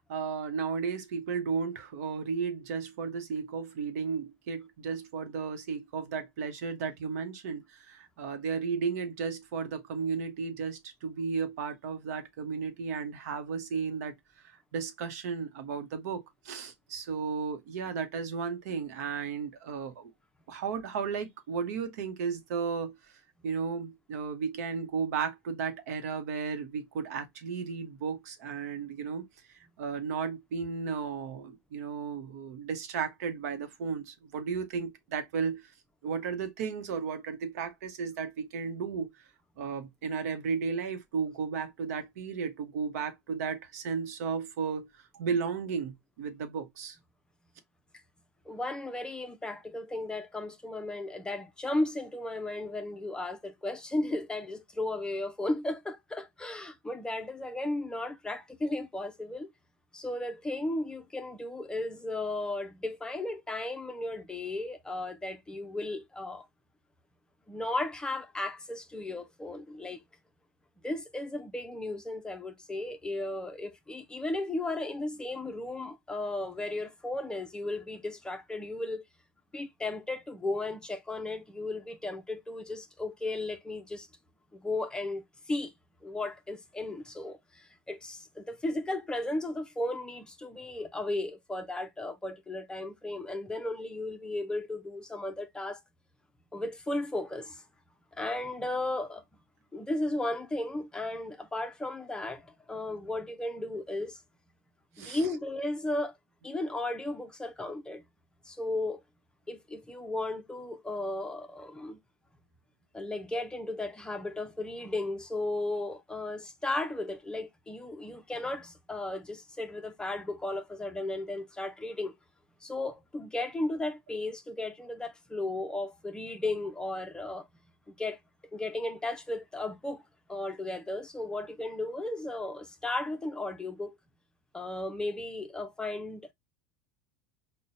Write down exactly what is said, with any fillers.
Uh, nowadays people don't uh, read just for the sake of reading it, just for the sake of that pleasure that you mentioned. Uh, they are reading it just for the community, just to be a part of that community and have a say in that discussion about the book. So yeah, that is one thing. And uh, how how like what do you think is the, you know uh, we can go back to that era where we could actually read books and, you know uh, not being uh, you know distracted by the phones. What do you think that will, what are the things or what are the practices that we can do uh, in our everyday life to go back to that period, to go back to that sense of uh, belonging with the books? One very impractical thing that comes to my mind, that jumps into my mind when you ask that question, is that just throw away your phone. But that is again not practically possible. So the thing you can do is uh, define a time in your day uh, that you will uh, not have access to your phone. Like, this is a big nuisance, I would say. Uh, if e- even if you are in the same room uh, where your phone is, you will be distracted, you will be tempted to go and check on it, you will be tempted to just, okay, let me just go and see what is in. So it's the physical presence of the phone needs to be away for that uh, particular time frame, and then only you will be able to do some other task with full focus. And uh, this is one thing. And apart from that, uh, what you can do is, these days uh, even audiobooks are counted. So if if you want to um, like get into that habit of reading, so uh, start with it. Like, you you cannot uh, just sit with a fat book all of a sudden and then start reading. So to get into that pace, to get into that flow of reading, or uh, get getting in touch with a book altogether, so what you can do is uh, start with an audiobook. Uh, maybe uh, find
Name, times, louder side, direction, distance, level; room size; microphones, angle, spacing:
voice 1, 0.0-14.1 14.7-20.1 20.5-23.0 23.4-29.3 29.8-35.7 36.0-39.1 39.6-44.9 45.1-47.0 105.0-105.2, right 6 dB, 80° right, 0.8 m, -34 dB
voice 2, 48.5-59.5 59.9-66.5 67.5-70.0 70.8-79.0 79.5-84.1 84.5-85.7 86.0-95.8 96.5-97.6 98.2-99.2 99.7-104.2 105.0-106.2 106.4-108.0 108.5-109.0 109.5-112.0 112.9-122.1 122.6-127.5 127.9-128.2 128.5-134.0 134.5-136.3, left 2 dB, 10° left, 0.5 m, -35 dB
4.0 x 2.1 x 2.5 m
supercardioid pair, 120°, 8 cm